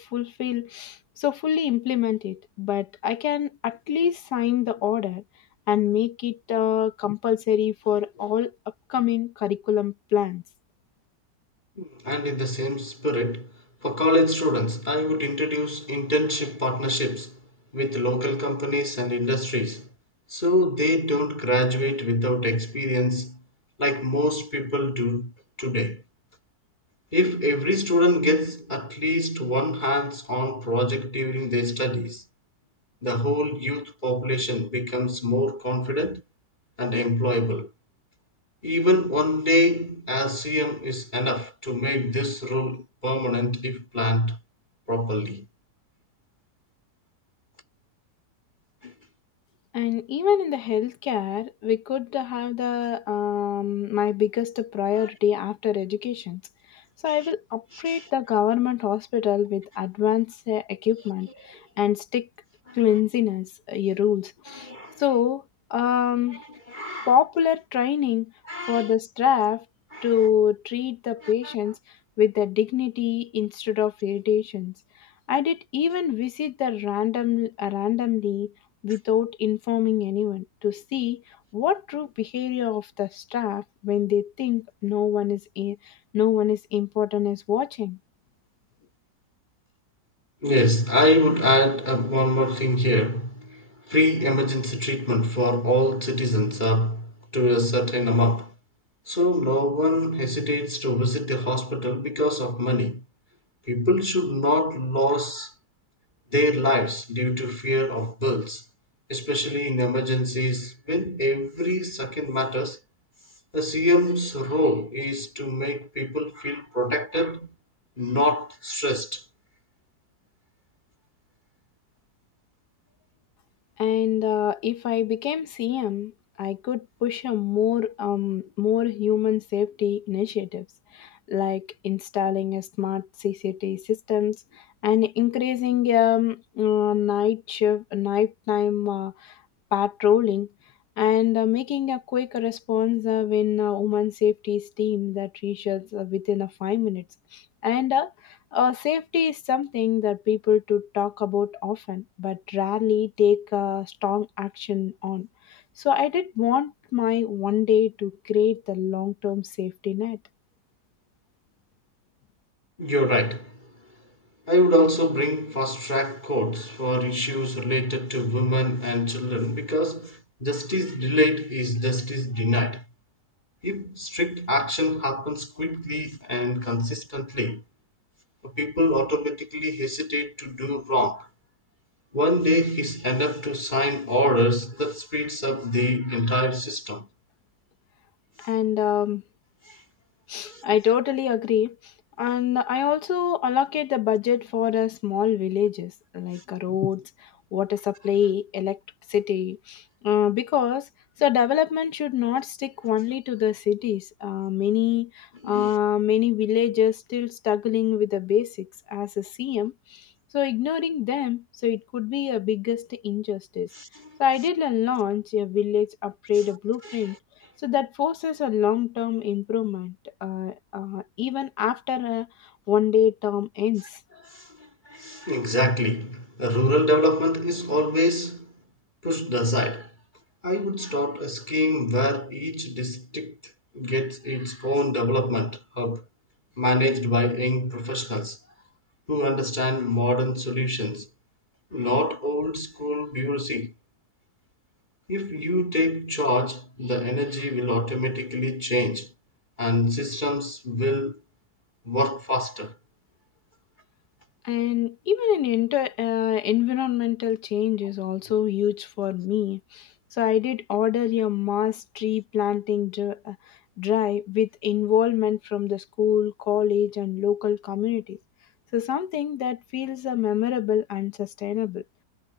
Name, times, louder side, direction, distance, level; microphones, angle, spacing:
voice 1, 0.0-5.2 5.7-8.5 8.9-10.4 49.7-56.4 56.7-62.3 62.7-64.7 65.0-65.4 65.7-66.4 67.1-68.3 68.7-69.6 70.0-71.8 72.2-74.7 75.3-78.5 78.8-81.2 81.5-88.0 123.8-126.1 126.4-130.7 130.9-139.3 139.7-140.5 141.0-147.0 147.3-160.2 188.4-189.2 190.3-191.8 192.2-198.8 199.1-200.9 201.2-210.0 210.3-213.7 214.2-217.2 217.6-219.9 220.2-222.3 222.7-224.0 254.4-259.9 260.2-263.4 263.8-268.2 268.7-271.8, left 10 dB, 70° left, 1.4 m, -25 dB
voice 2, 11.8-13.5 13.8-17.4 17.7-19.9 20.3-23.4 23.8-25.3 25.6-26.0 27.1-32.3 33.0-36.2 36.8-37.7 38.6-44.4 44.9-45.5 48.8-48.9 55.0-55.1 57.1-57.2 57.9-58.0 62.7-62.8 64.5-65.0 66.7-67.1 68.5-68.9 69.9-70.1 71.2-71.5 90.4-98.5 99.1-103.0 103.7-105.5 106.3-108.6 109.1-112.8 113.5-117.5 118.0-119.2 162.8-163.6 164.5-172.8 173.6-177.6 178.4-181.3 182.1-187.1 188.4-188.5 189.7-189.8 190.4-190.7 196.3-196.4 205.4-205.7 213.7-213.9 224.3-224.5 224.9-228.6 229.0-229.9 230.4-233.4 233.7-236.0 236.6-238.4 239.1-241.1 241.7-243.7 245.1-249.1 249.6-251.2 251.8-252.7, left 1 dB, 25° left, 2.9 m, -24 dB
omnidirectional pair, 1.9 m